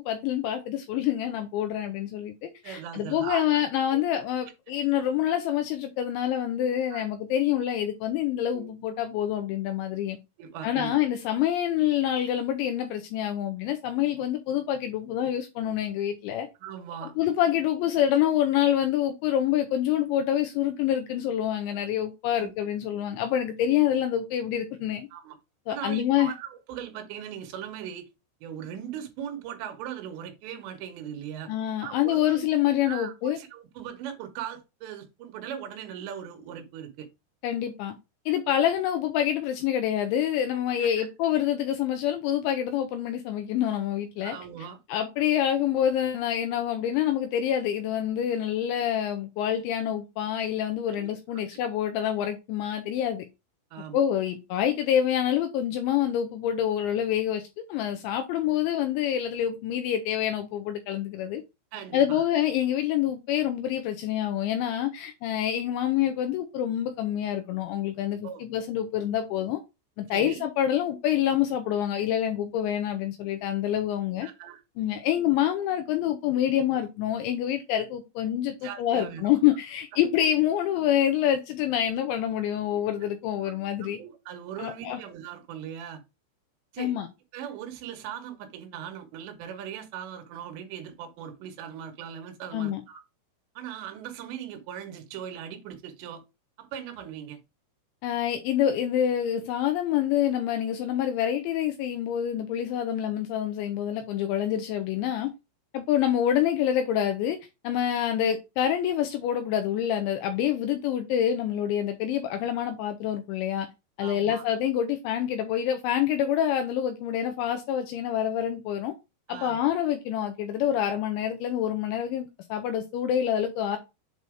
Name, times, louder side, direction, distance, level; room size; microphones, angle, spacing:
voice 1, 0.0-10.2 10.6-16.5 17.2-25.1 25.7-26.3 31.5-33.4 37.4-37.9 38.3-44.4 44.9-53.3 53.9-61.4 61.9-69.6 70.0-74.3 74.8-84.0 84.6-85.0 86.8-87.1 92.5-92.8 98.0-105.3 105.7-107.4 107.6-113.7 114.0-118.9 119.3-123.8, left 10 dB, 85° left, 2.7 m, -27 dB
voice 2, 2.6-3.4 3.9-4.0 6.9-7.0 8.5-8.7 10.4-11.0 16.6-17.1 22.4-22.5 25.1-25.4 25.7-28.1 28.4-31.5 31.8-32.4 32.9-37.1 40.8-41.1 44.2-44.8 51.0-51.1 51.5-51.7 53.7-54.0 61.7-62.2 68.2-68.4 70.1-70.4 74.2-74.6 78.6-79.2 83.4-83.5 83.9-86.0 86.7-87.0 87.3-93.0 93.6-96.2 96.6-97.4 114.0-114.4 119.3-119.6, right 9 dB, 70° right, 3.0 m, -39 dB
7.6 x 2.7 x 4.8 m
omnidirectional pair, 5.7 m